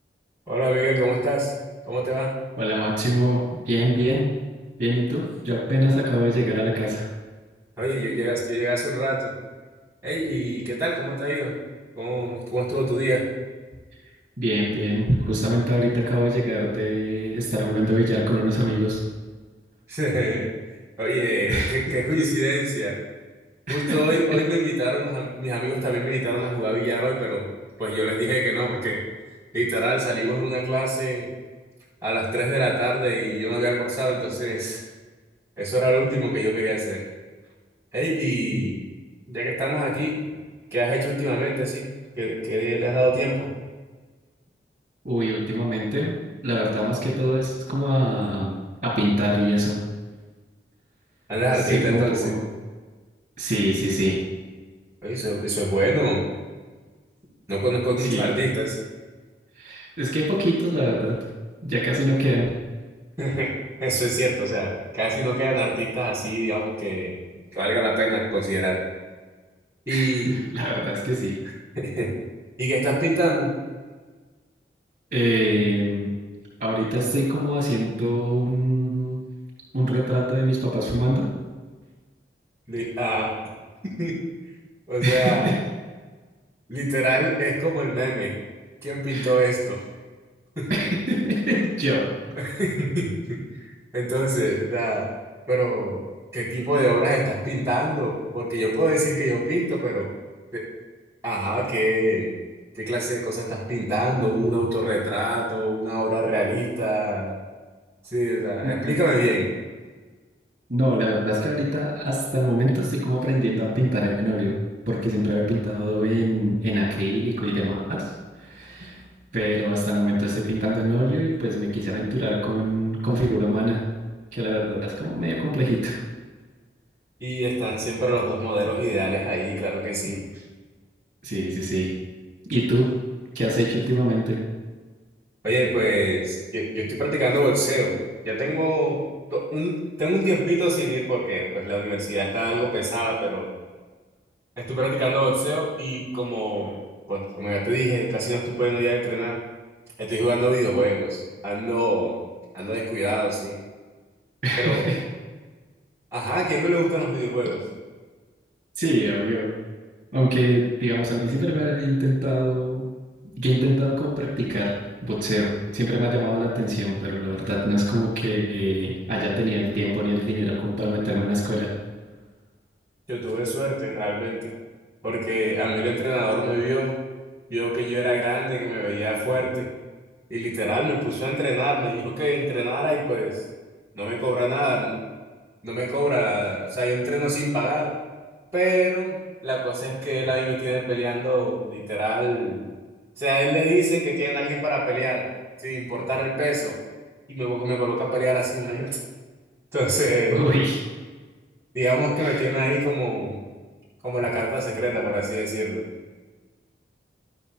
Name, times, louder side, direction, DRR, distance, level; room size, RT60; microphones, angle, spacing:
voice 1, 0.5-1.5 1.9-2.3 7.8-9.3 10.0-11.5 12.0-13.2 19.9-20.4 21.0-23.0 23.7-27.5 27.8-29.0 29.5-31.3 32.0-34.8 35.6-37.0 37.9-38.8 39.3-40.2 40.7-41.8 42.2-43.5 51.3-52.3 55.0-56.2 57.5-58.8 63.2-63.5 63.8-67.1 67.5-68.8 69.9-70.4 71.8-72.1 72.6-73.5 82.7-83.3 84.0-84.1 84.9-85.5 86.7-88.3 88.8-89.8 90.6-90.8 92.4-93.1 93.9-95.1 95.5-96.0 96.3-100.1 100.5-100.6 101.2-102.3 102.7-107.3 108.1-109.5 127.2-130.2 135.4-138.0 138.2-139.0 139.3-143.5 144.7-146.8 147.1-149.4 150.0-152.2 152.5-153.6 154.6-154.9 156.1-157.6 173.1-174.5 175.0-177.0 177.5-179.7 180.3-183.4 183.9-185.0 185.6-187.9 188.5-192.6 193.2-195.3 195.6-196.7 197.3-198.9 199.7-200.4 201.7-203.4 204.0-205.8, right 1 dB, 15° right, -9 dB, 3.4 m, -24 dB
voice 2, 2.6-4.3 4.8-7.0 14.4-19.0 21.5-21.8 23.7-24.0 38.5-38.6 45.0-46.1 46.4-48.6 48.8-49.8 51.5-52.4 53.4-54.2 58.0-58.4 59.6-61.1 61.6-62.5 69.9-71.3 75.1-76.1 76.6-79.2 79.7-81.2 85.0-85.5 89.1-89.3 90.7-92.0 108.6-109.0 110.7-114.5 114.9-118.1 118.4-119.1 119.3-123.8 124.3-125.9 131.2-131.9 132.5-132.9 133.3-134.4 154.4-155.0 158.8-159.5 160.1-162.8 163.4-164.7 165.0-171.7 200.3-200.8 202.2-202.4, equal, 45° right, -4 dB, 3.6 m, -24 dB
12.5 x 12.5 x 2.3 m, 1.3 s
head